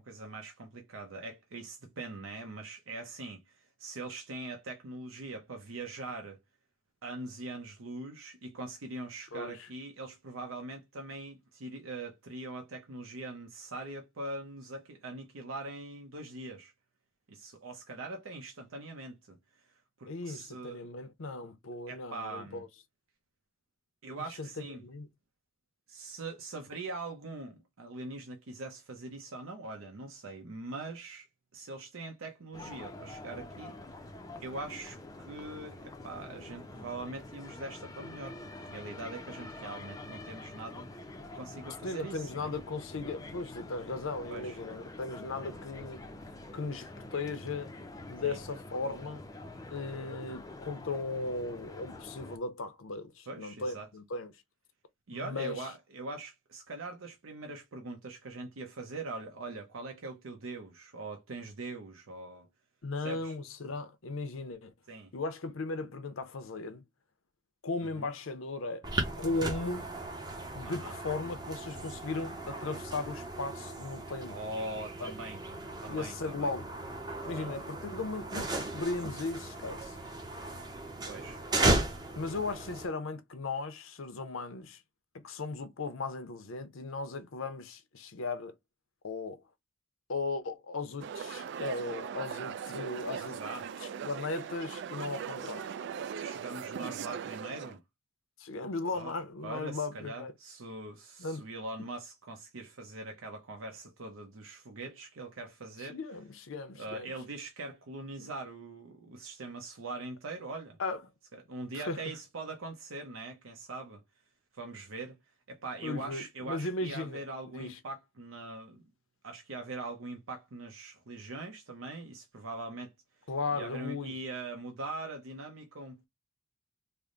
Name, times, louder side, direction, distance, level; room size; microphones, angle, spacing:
voice 1, 0.0-6.4 7.0-16.7 17.3-19.4 20.0-20.9 21.9-22.6 24.0-24.8 25.9-31.3 31.5-33.8 34.4-40.9 41.3-42.5 44.3-44.6 48.2-48.4 53.3-53.9 55.1-62.5 63.0-63.4 64.9-65.1 68.0-68.1 70.6-71.0 74.3-75.4 75.8-76.5 77.3-77.5 81.1-81.4 93.3-93.7 96.2-97.8 98.9-99.1 99.4-106.0 106.7-110.8 111.3-114.0 114.5-115.2 115.5-118.8 119.2-122.9 123.5-126.1, right 2 dB, 80° right, 0.7 m, -42 dB
voice 2, 9.3-9.7 20.1-22.7 24.4-25.1 41.8-46.0 46.5-47.7 48.1-49.2 49.7-54.3 55.1-55.7 62.8-64.7 65.1-66.8 67.6-68.9 69.2-69.9 70.5-74.4 75.0-75.1 75.9-76.7 77.2-79.9 82.2-84.8 85.2-88.5 89.0-89.4 90.1-93.4 93.8-95.7 98.4-100.3 101.2-101.5 105.8-107.1 108.2-108.3 110.8-111.0 111.7-112.0 115.8-117.2 117.5-117.8 123.3-124.1, left 3 dB, 75° left, 0.7 m, -37 dB
sound 1, 32.5-52.4, left 2 dB, 15° left, 0.5 m, -46 dB
sound 2, 68.8-82.9, right 2 dB, 20° right, 0.7 m, -36 dB
sound 3, 91.0-97.8, right 7 dB, 60° right, 0.3 m, -39 dB
3.4 x 2.1 x 3.7 m
head